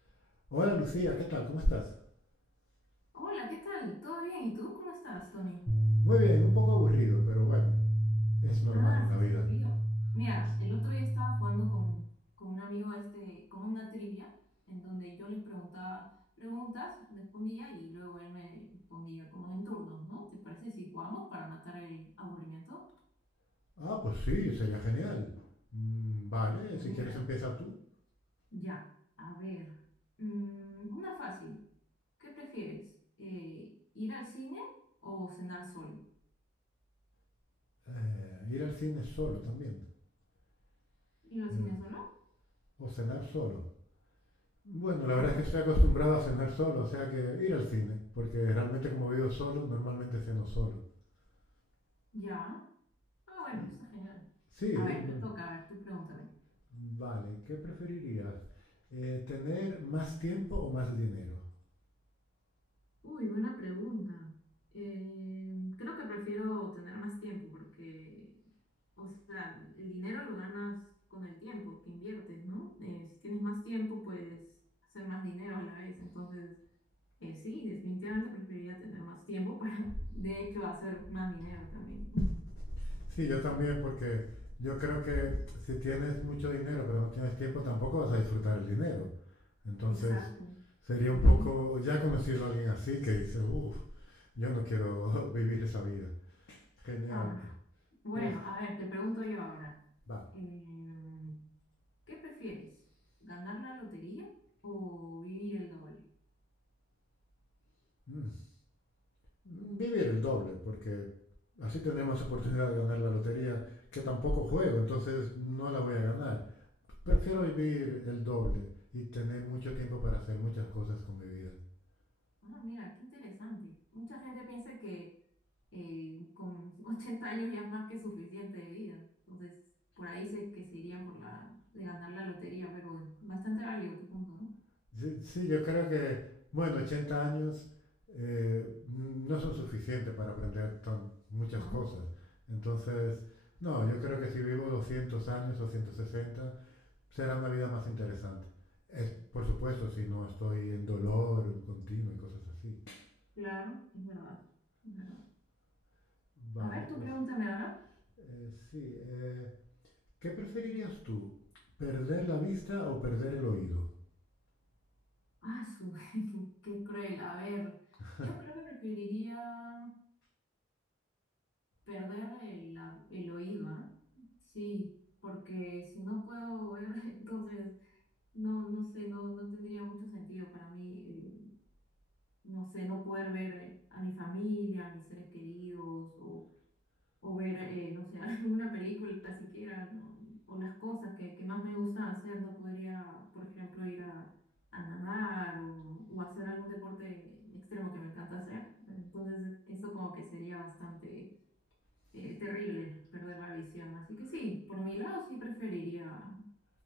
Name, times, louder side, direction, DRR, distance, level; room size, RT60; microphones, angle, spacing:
voice 1, 0.5-1.9 6.0-7.7 8.4-9.5 10.3-10.4 23.8-25.4 25.7-27.8 37.9-39.8 41.5-41.8 42.8-43.6 44.6-50.8 53.5-53.7 54.5-55.3 56.7-58.4 58.9-61.4 82.2-82.4 82.7-84.3 84.6-89.1 89.6-90.3 90.8-96.1 96.5-97.5 98.1-98.3 100.1-100.3 108.1-108.3 109.5-111.1 111.6-116.4 117.1-121.5 134.9-136.3 136.5-137.6 138.1-142.1 142.5-143.2 143.6-146.8 147.1-148.4 148.9-152.3 152.6-153.1 156.4-157.1 158.2-159.5 160.2-161.3 161.8-163.8 168.0-168.4, left 1 dB, 70° left, -2 dB, 0.5 m, -34 dB
voice 2, 3.1-5.6 8.7-9.7 10.1-12.0 12.4-14.3 14.7-16.1 16.4-22.9 26.7-27.3 28.5-28.9 29.2-29.8 30.2-31.6 32.2-32.9 33.2-34.7 35.0-36.0 41.2-42.1 45.1-45.3 52.1-52.6 53.3-54.3 54.7-56.3 63.0-64.4 64.7-68.4 69.0-70.8 71.1-74.4 74.9-76.5 77.2-82.2 83.3-83.6 89.9-90.6 91.1-91.5 97.1-97.5 98.0-99.8 100.3-101.5 102.1-102.7 103.2-104.3 104.6-106.1 122.4-125.1 125.7-129.6 130.0-134.6 141.6-141.8 153.4-154.4 154.8-155.2 156.6-157.8 165.4-167.8 168.2-169.9 171.9-173.9 174.1-174.3 174.5-174.9 175.2-177.8 178.3-181.5 182.4-186.4 187.2-194.3 194.7-201.3 202.1-206.5, left 1 dB, 90° left, -2 dB, 0.9 m, -41 dB
sound 1, 5.7-11.9, equal, 45° left, 1.1 m, -28 dB
3.1 x 2.3 x 2.8 m, 0.63 s
head